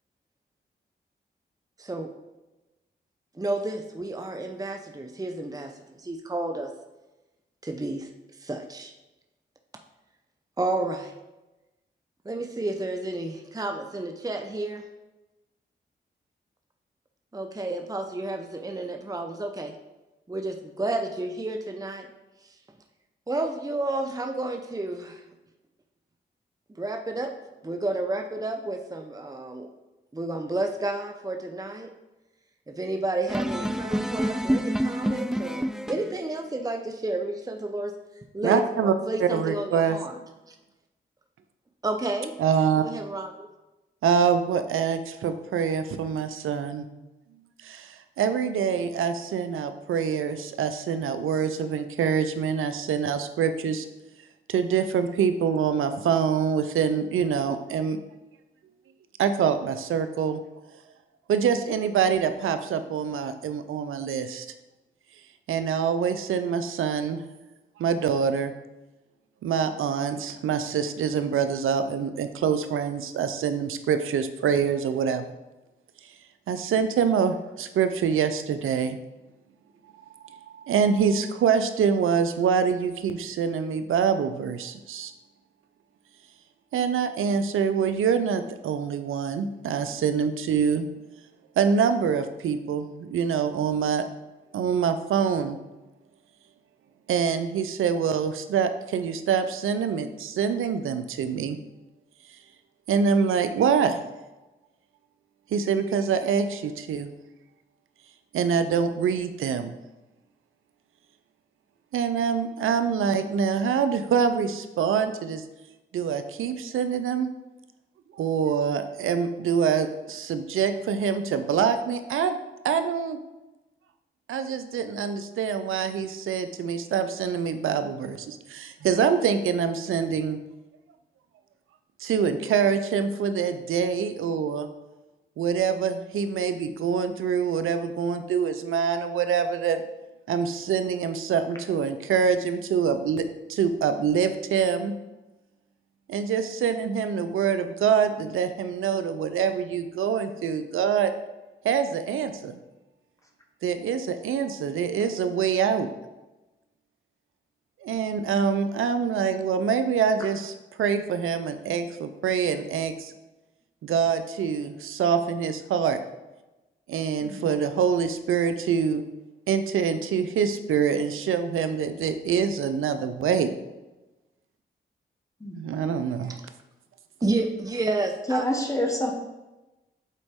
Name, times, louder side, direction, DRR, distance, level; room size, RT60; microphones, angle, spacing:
voice 1, 3.4-5.7 6.0-6.7 7.6-8.1 8.4-8.9 10.6-11.1 12.2-14.8 17.3-19.7 20.3-22.1 23.3-25.2 26.8-27.3 27.6-29.7 30.1-31.9 32.7-37.9 38.3-40.2 40.5-40.6 41.8-42.3 42.8-43.5 177.2-178.4, right 2 dB, 20° right, 4 dB, 0.7 m, -31 dB
sound 1, 33.3-36.2, equal, ahead, 0.3 m, -27 dB
voice 2, 38.4-38.9 39.2-40.0 42.4-42.8 44.0-46.8 47.6-53.9 54.5-58.0 59.2-60.4 61.3-64.5 65.5-67.2 67.8-68.5 69.4-75.2 76.5-79.0 80.2-85.1 86.7-90.9 91.6-94.0 94.5-95.6 97.1-101.6 102.9-104.0 105.5-107.1 108.3-109.7 111.9-115.4 115.9-117.3 118.1-122.4 122.6-123.2 124.3-130.4 132.0-134.7 135.4-139.8 140.3-144.9 146.1-151.1 151.6-152.6 153.6-155.9 157.8-160.5 160.8-163.1 163.8-166.0 166.9-169.0 169.5-173.5 175.6-176.4, right 7 dB, 85° right, 10 dB, 0.5 m, -25 dB
voice 3, 178.3-179.1, equal, 15° left, 1 dB, 1.3 m, -27 dB
8.2 x 4.0 x 3.6 m, 1.0 s
supercardioid pair, 40°, 21 cm